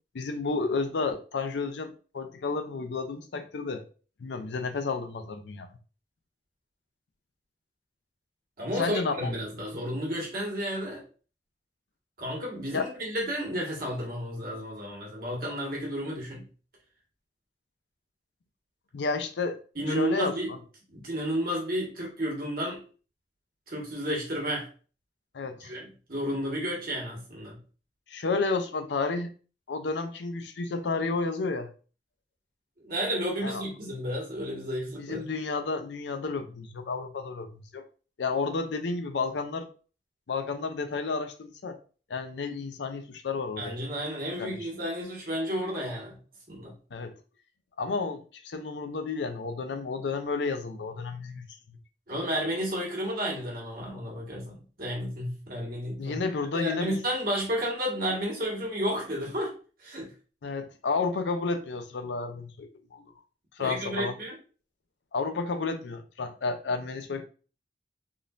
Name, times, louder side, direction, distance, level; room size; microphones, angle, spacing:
voice 1, 0.1-3.9 4.2-5.7 8.7-9.3 12.7-12.9 18.9-19.6 19.9-20.6 25.3-25.7 28.1-29.3 29.7-31.7 33.4-33.6 35.0-37.9 38.2-39.7 40.3-41.8 42.1-43.8 44.4-44.7 46.9-47.1 47.8-51.8 56.0-57.0 60.4-63.0 63.6-64.2 65.1-67.3, left 4 dB, 80° left, 0.5 m, -31 dB
voice 2, 8.6-11.0 12.2-16.4 19.7-20.5 20.9-22.8 23.7-24.7 25.6-27.6 32.8-35.2 43.6-46.2 46.5-46.7 52.1-56.2 56.5-59.5 59.8-60.1 63.6-64.3, equal, 55° right, 1.4 m, -32 dB
3.7 x 2.6 x 2.4 m
head